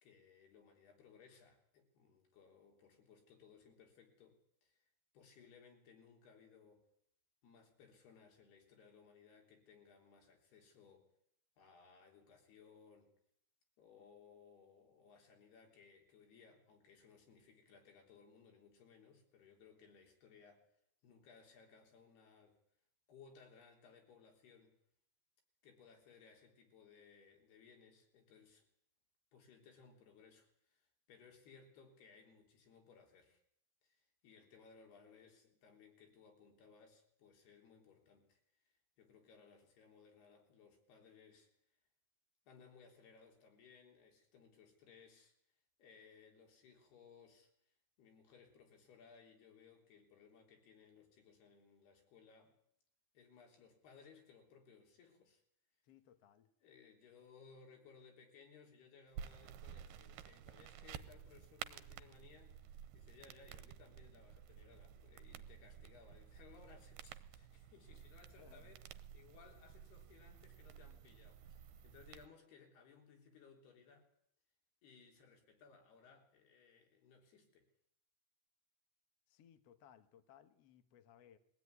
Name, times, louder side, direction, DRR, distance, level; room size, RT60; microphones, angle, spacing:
voice 1, 0.0-4.9 5.1-6.9 7.4-11.1 11.6-13.1 13.8-20.6 21.0-22.6 23.1-24.8 25.6-28.7 29.3-33.4 33.8-38.4 39.0-41.5 42.5-45.3 45.8-47.5 48.0-52.6 53.1-55.4 56.6-68.8 69.1-74.1 74.8-77.7, left 5 dB, 80° left, 3 dB, 5.6 m, -63 dB
voice 2, 55.8-56.5 67.9-68.8 79.3-81.4, left 9 dB, 60° left, 10 dB, 1.7 m, -64 dB
sound 1, 59.1-72.3, right 9 dB, 80° right, 2.9 m, -53 dB
22.5 x 16.0 x 9.6 m, 0.71 s
omnidirectional pair, 4.5 m